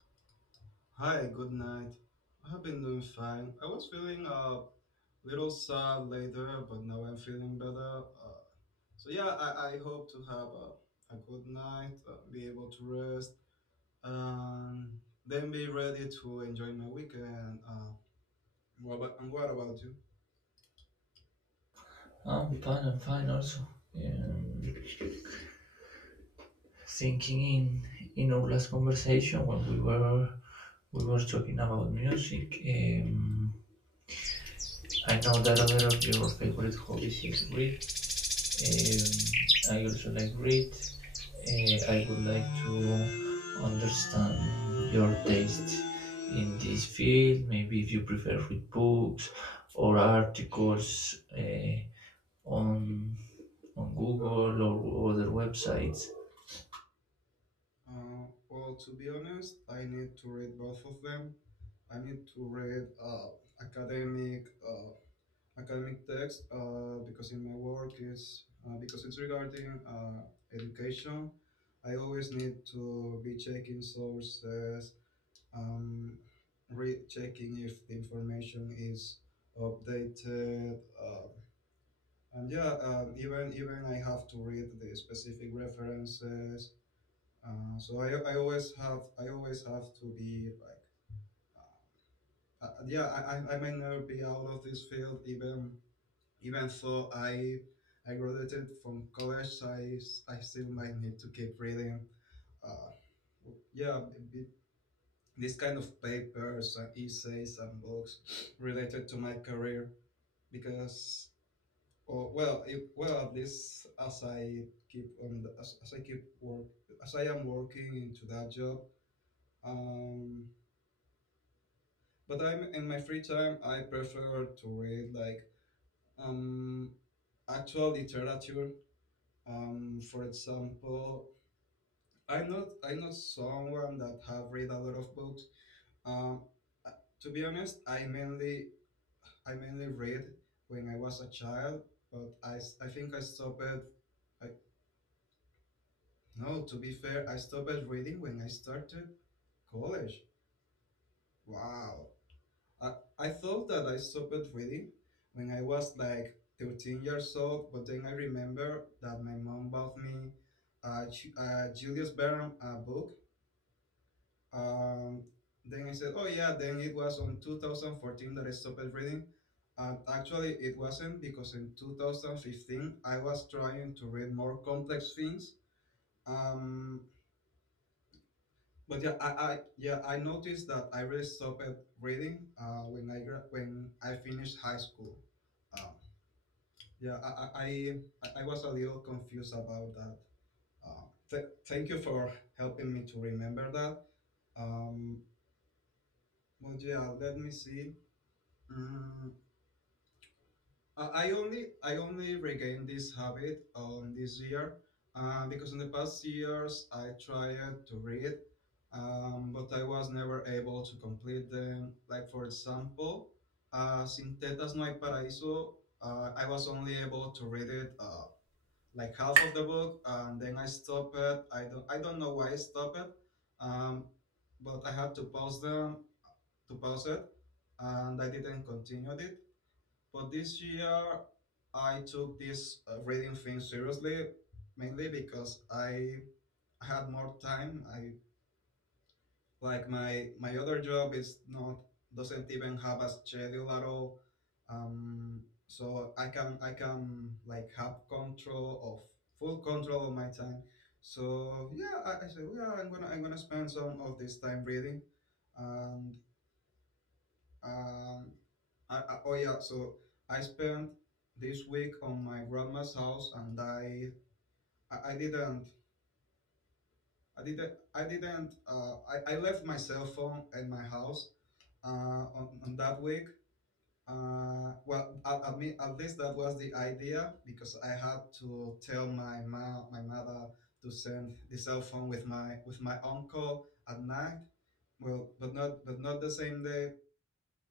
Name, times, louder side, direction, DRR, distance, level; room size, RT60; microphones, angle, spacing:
voice 1, 1.0-1.9 2.4-4.6 5.2-8.4 9.0-10.7 11.1-13.3 14.0-15.0 15.2-17.9 18.8-19.9 57.9-61.3 61.9-63.3 63.6-64.9 65.6-71.3 71.8-74.9 75.5-76.1 76.7-79.1 79.5-81.4 82.3-86.7 87.4-90.7 92.6-95.7 96.4-97.6 98.0-102.0 102.6-102.9 103.4-104.4 105.4-109.9 110.5-111.2 112.1-114.6 114.9-116.6 117.0-118.8 119.6-120.4 122.3-125.4 126.2-126.9 127.5-128.7 129.5-131.2 132.3-136.4 137.2-138.6 139.2-140.3 140.7-141.8 142.1-143.8 144.4-144.5 146.3-149.0 149.7-150.2 151.5-152.1 152.8-154.8 155.3-156.2 156.6-160.3 160.8-163.0 164.5-165.2 165.6-169.2 169.8-175.5 176.3-177.0 178.9-185.2 185.7-185.9 187.0-190.1 190.8-191.0 191.3-193.9 194.6-195.2 196.6-197.9 198.7-199.3 201.0-204.7 205.1-208.3 208.9-213.2 213.7-215.7 216.0-218.3 218.9-223.1 223.6-224.0 224.6-226.0 226.7-227.2 227.8-229.3 230.1-231.2 231.7-234.3 234.8-236.2 236.8-238.1 239.6-241.8 242.1-244.1 244.7-245.4 245.7-249.0 249.4-250.6 251.0-255.0 255.5-256.1 257.6-258.3 258.9-259.9 260.3-260.9 261.4-264.1 264.9-265.6 267.4-271.3 271.8-273.2 274.1-280.5 280.8-283.6 283.9-284.4 285.0-286.9, left 2 dB, 65° left, 3 dB, 0.8 m, -39 dB
voice 2, 21.9-23.7 23.9-26.1 26.8-33.5 34.1-34.6 35.0-37.7 38.6-52.1 52.4-53.1 53.8-56.6, equal, 25° right, -3 dB, 1.0 m, -31 dB
sound 1, 34.2-42.0, left 1 dB, ahead, 0.4 m, -33 dB
sound 2, 41.8-46.9, left 4 dB, 85° left, 0.4 m, -39 dB
sound 3, 217.0-220.8, right 6 dB, 65° right, 0.3 m, -38 dB
2.4 x 2.3 x 2.2 m, 0.35 s
head